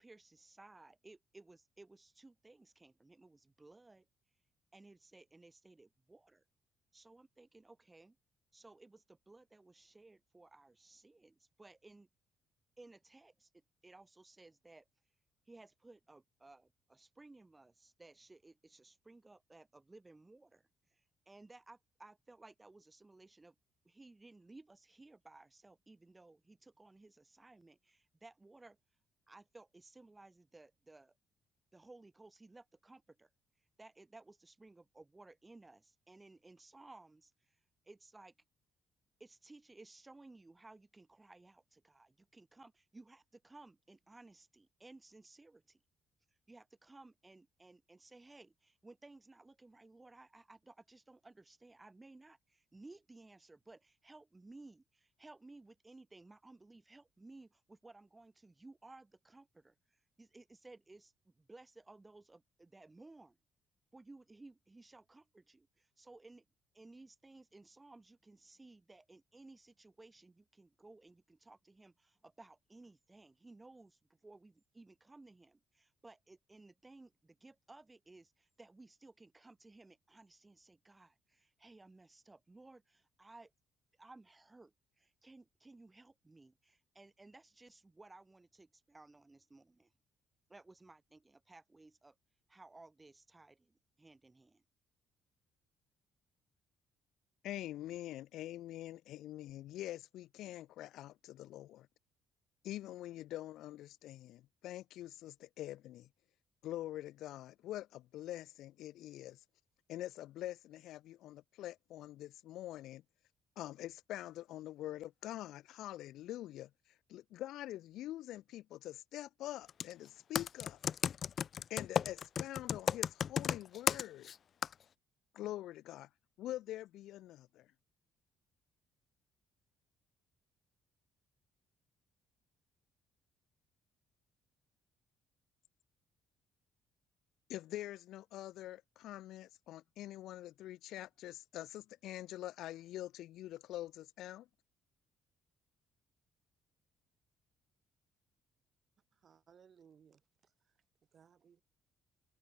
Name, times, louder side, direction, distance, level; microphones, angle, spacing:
voice 1, 0.0-4.1 4.7-6.4 6.9-8.2 8.5-12.1 12.8-13.5 13.8-14.9 15.5-23.6 23.8-28.8 29.3-31.1 31.7-33.3 33.8-37.6 37.9-38.3 39.2-45.8 46.5-63.4 63.9-66.5 66.7-83.5 84.0-89.9 90.5-92.2 92.5-94.6, right 2 dB, 15° right, 5.3 m, -59 dB
voice 2, 97.4-101.9 102.6-106.1 106.6-109.4 109.9-113.0 113.6-116.7 117.1-120.8 121.7-124.3 125.3-126.1 126.4-127.7 137.5-144.5, left 14 dB, 80° left, 0.8 m, -45 dB
Computer keyboard, 119.7-119.9 120.3-124.3 124.6-124.7, left 8 dB, 50° left, 0.5 m, -34 dB
voice 3, 149.2-150.5 151.1-151.6, right 7 dB, 50° right, 1.9 m, -64 dB
cardioid pair, 100°, 0 cm